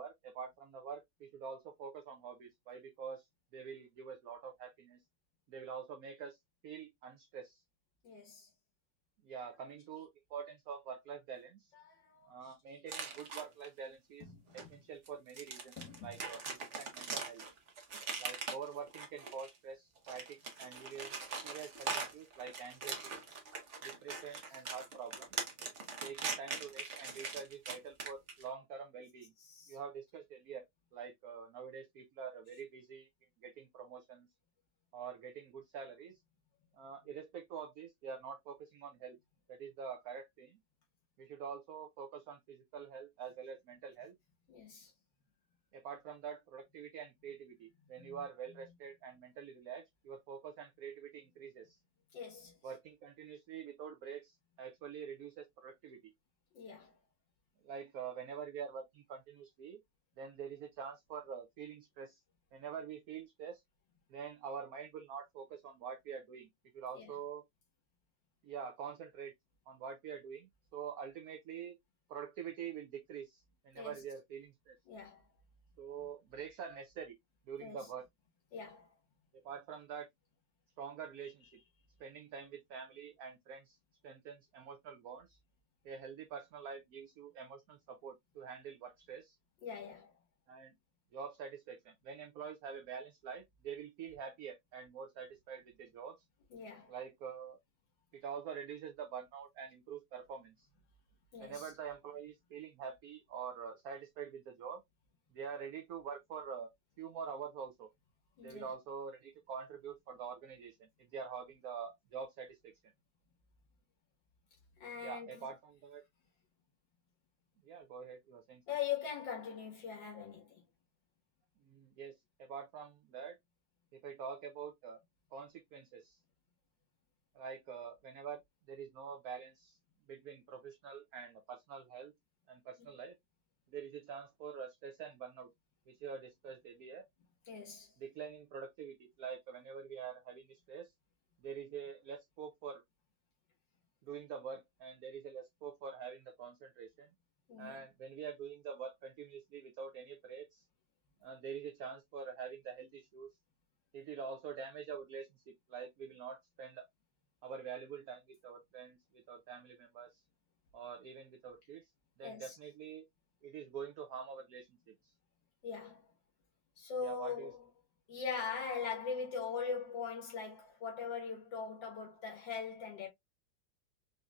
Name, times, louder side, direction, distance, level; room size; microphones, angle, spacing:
voice 1, 0.0-3.3 3.5-5.0 5.5-6.4 6.6-7.6 9.2-11.7 12.3-15.7 16.0-17.4 18.2-23.2 23.8-25.3 26.0-29.3 29.7-30.6 30.9-33.1 33.4-34.3 34.9-36.2 36.8-39.2 39.5-40.6 41.2-44.1 45.7-51.8 52.6-56.1 57.6-59.8 60.2-62.2 62.5-63.6 64.1-66.5 66.7-67.4 68.4-69.3 69.7-71.8 72.1-74.8 75.8-77.2 77.5-78.0 79.4-80.1 80.8-81.5 82.0-83.8 84.0-85.4 85.8-89.4 90.5-90.7 91.1-96.2 96.9-97.6 98.1-100.7 101.4-104.8 105.3-106.7 107.0-107.9 108.4-112.7 115.0-116.0 117.6-118.6 121.7-122.1 122.4-123.4 123.9-125.0 125.3-126.2 127.3-128.4 128.7-129.8 130.1-132.1 132.5-133.1 133.7-135.5 135.9-137.0 138.0-140.9 141.4-142.8 144.0-147.1 147.6-150.6 151.2-153.3 153.9-156.8 157.4-160.2 160.7-161.9 162.2-163.0 163.4-165.1 167.0-167.5, right 6 dB, 70° right, 0.9 m, -46 dB
voice 2, 8.0-8.5 11.7-12.5 14.6-14.7 15.8-16.2 29.4-29.8 44.5-44.9 48.0-48.2 52.1-52.5 56.5-56.9 67.0-67.1 73.7-74.0 74.9-75.2 77.6-77.9 78.5-78.9 89.6-90.1 96.5-96.9 101.3-101.7 108.4-108.7 114.8-115.5 118.7-120.6 137.5-137.9 147.5-147.8 162.2-162.6 165.6-166.1 166.8-167.6 168.1-173.1, left 6 dB, 80° left, 2.1 m, -42 dB
sound 1, 12.9-13.7 14.6-14.7 15.1-19.6 20.0-28.5, right 5 dB, 50° right, 1.1 m, -41 dB
4.9 x 2.7 x 2.3 m
omnidirectional pair, 2.0 m